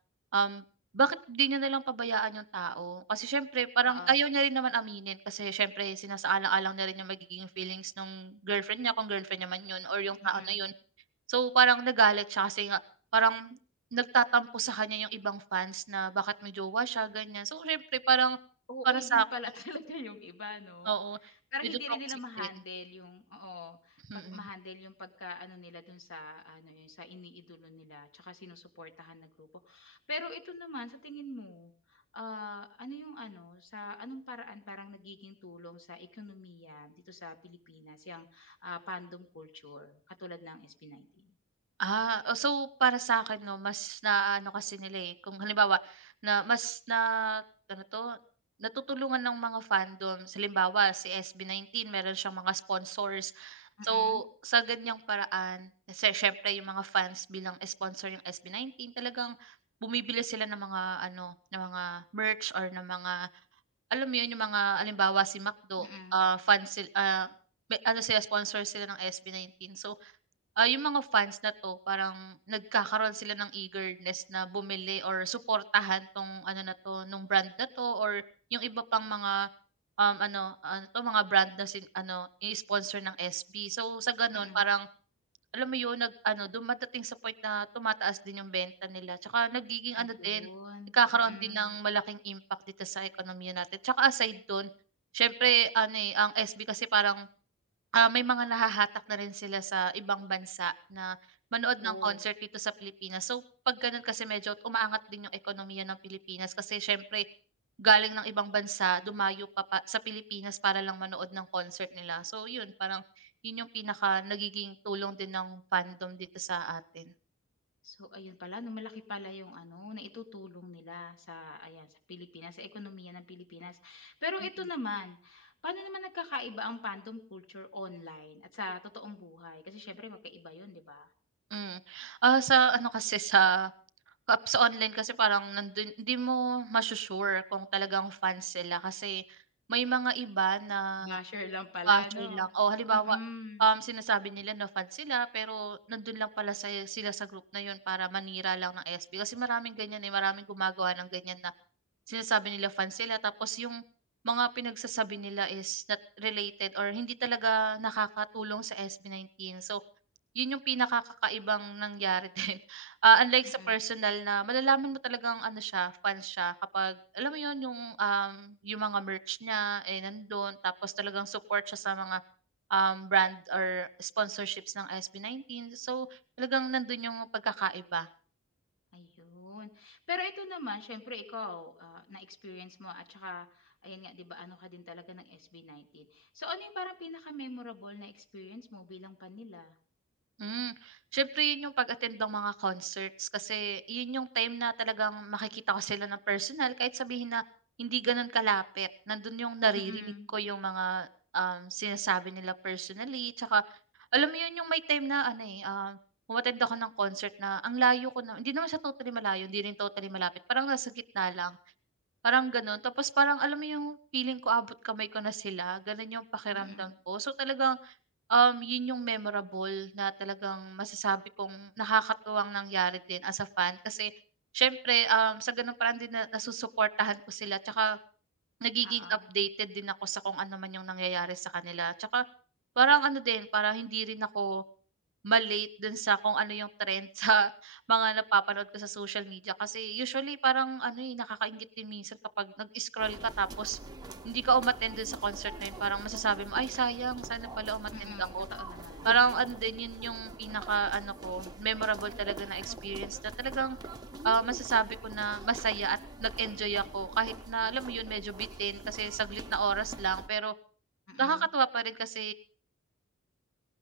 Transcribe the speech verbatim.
um, bakit 'di niya na lang pabayaan yung tao? Kasi siyempre parang Oo. ayaw niya rin naman aminin kasi siyempre sinasaalang-alang niya rin yung magiging feelings nung girlfriend niya kung girlfriend niya man yun or yung tao na Mm. yun. So, parang nagalit siya kasi nga parang nagtatampo sa kanya yung ibang fans na bakit may jowa siya, ganyan. So, siyempre parang Oo, para yun pala sa'kin talaga yung iba 'no? oo, Pero medyo hindi rin nila toxic din. ma-handle yung oo, pag Mm, ma-handle yung pagka-ano nila dun sa ano, yung sa iniidolo nila tsaka sinusuportahan na grupo. Pero ito naman, sa tingin mo, ah, ano yung ano, sa anong paraan parang nagiging tulong sa ekonomiya dito sa Pilipinas yang, ah, fandom culture katulad ng S B nineteen? Ah, oh, so para sa'kin 'no, mas naaano kasi nila, eh, kung halimbawa na mas na ano 'to, natutulungan ng mga fandoms. Halimbawa si S B nineteen meron siyang mga sponsors. Mm. So, sa ganiyang paraan kasi siyempre yung mga fans bilang sponsor yung S B nineteen talagang bumibili sila ng mga ano, ng mga merch or ng mga alam mo yun, yung mga halimbawa si McDo, Mm. ah, fans sil ah, may ano sila sponsor sila ng S B nineteen. So, Ah, yung mga fans na 'to parang nagkakaroon sila ng eagerness na bumili or suportahan 'tong ano na 'to, nung brand na 'to or yung iba pang mga, um, ano, ano 'to, mga brand na sin ano, i-sponsor ng S B. So, sa gano'n Mm. parang alam mo yun, nag-ano, dumadating sa point na tumataas din yung benta nila tsaka nagiging ano din, Ayun. nagkakaroon din Mm. ng malaking impact dito sa ekonomiya natin. Tsaka aside dun, siyempre ano, eh, ang S B kasi parang Ah, may mga nahahatak na rin sila sa ibang bansa na manood ng Oo. concert dito sa Pilipinas. So, 'pag gano'n kasi medyo umaangat din yung ekonomiya ng Pilipinas kasi siyempre galing ng ibang bansa, dumayo pa pa sa Pilipinas para lang manood ng concert nila. So, yun parang yun yung pinaka nagiging tulong din ng fandom dito sa atin. So, ayun pala 'no, malaki pala yung ano, naitutulong nila sa ayan, sa Pilipinas, sa ekonomiya ng Pilipinas. Pero ito Mm. naman, paano naman nagkakaiba ang fandom culture online at sa totoong buhay? Kasi siyempre magkaiba yun, 'di ba? Hmm. Ah, sa ano kasi sa kap sa online kasi parang nandun hindi mo masu-sure kung talagang fans sila kasi may mga iba na Basher lang pala basher 'no? lang o halimbawa, Mm. um, sinasabi nila na fans sila pero nandun lang pala sa sila sa group na yun para manira lang ng S B kasi maraming ganyan, eh, maraming gumagawa ng ganyan na sinasabi nila fans sila tapos yung mga pinagsasabi nila is not related or hindi talaga nakakatulong sa S B nineteen. So, yun yung pinakakakaibang nangyari din. Ah, unlike sa Mm. personal na malalaman mo talagang ano siya, fans siya kapag alam mo yun yung, um, yung mga merch niya, eh, nandun tapos talagang support siya sa mga, um, brand or sponsorships ng S B nineteen. So, talagang nandun yung pagkakaiba. Ayun. Pero ito naman siyempre ikaw, ah, na-experience mo at saka ayan nga 'di ba ano ka din talaga ng S B nineteen. So ano yung parang pinaka-memorable na experience mo bilang fan nila? Hmm, siyempre yun yung pag-attend ng mga concerts kasi yun yung time na talagang makikita ko sila ng personal kahit sabihin na hindi gano'n kalapit. Nandun yung naririnig Mm. ko yung mga, um, sinasabi nila personally tsaka alam mo yun yung may time na ano, eh, um, umattend ako ng concert na ang layo ko na hindi naman siya totally malayo, hindi rin totally malapit, parang nasa gitna lang. Parang gano'n. Tapos parang alam mo yung feeling ko abot kamay ko na sila, gano'n yung Mm. pakiramdam ko. So talagang, um, yun yung memorable na talagang masasabi kong nakakatuwang nangyari din as a fan. Kasi siyempre, um, sa gano'ng paraan din na nasusuportahan ko sila tsaka nagiging Oo. updated din ako sa kung ano man yung nangyayari sa kanila. Tsaka parang ano din, parang hindi rin ako ma-late dun sa kung ano yung trend sa mga napapanood ko sa social media. Kasi usually parang ano, eh, nakakainggit din minsan kapag nag-scroll ka tapos hindi ka umattend dun sa concert na yun. Parang masasabi mo, "Ay sayang, sana pala umattend Mm, ako." totoo naman. Parang ano din, yun yung pinaka-ano ko, memorable talaga na experience na talagang, ah, masasabi ko na masaya at nag-enjoy ako kahit na alam mo yun, medyo bitin kasi saglit na oras lang pero Mm. nakakatuwa pa rin kasi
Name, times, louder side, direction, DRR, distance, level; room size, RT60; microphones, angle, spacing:
voice 1, 0.3-0.6 0.9-10.7 11.3-12.8 13.1-13.6 13.9-18.4 18.8-19.2 20.9-21.2 22.4-22.5 24.1-24.5 41.8-47.4 47.7-48.2 48.6-59.5 59.8-63.3 63.9-67.3 67.7-70.1 70.6-78.2 78.5-79.5 80.0-84.9 85.5-90.5 90.9-92.4 92.8-94.7 95.1-97.3 97.9-101.2 101.5-107.2 107.8-113.0 113.4-117.1 131.5-133.7 134.3-139.2 139.7-141.1 141.9-143.2 143.6-151.5 152.1-153.8 154.2-159.8 160.4-172.2 172.7-176.1 176.4-178.1 190.4-197.4 197.8-201.1 201.3-203.6 204.1-206.0 206.3-211.6 212.2-217.9 218.3-224.1 224.5-228.0 228.6-232.2 232.8-234.6 235.2-243.8 244.2-248.5 249.0-253.8 254.2-260.5 261.2-262.3, right 6 dB, 65° right, 16 dB, 0.8 m, -30 dB
voice 2, 3.8-4.2 10.2-10.6 18.7-21.0 21.5-41.3 53.8-54.2 65.8-66.2 84.3-84.6 90.0-91.8 101.8-102.2 117.8-131.1 141.0-142.5 142.9-143.7 163.6-163.8 178.9-189.8 199.7-200.3 216.5-217.0 228.8-229.3 247.9-249.1 261.1-261.5, left 3 dB, 70° left, 7 dB, 1.8 m, -42 dB
sound 1, 243.0-260.3, right 2 dB, 20° right, 0.7 m, -45 dB
18.5 x 18.0 x 3.8 m, 0.40 s
head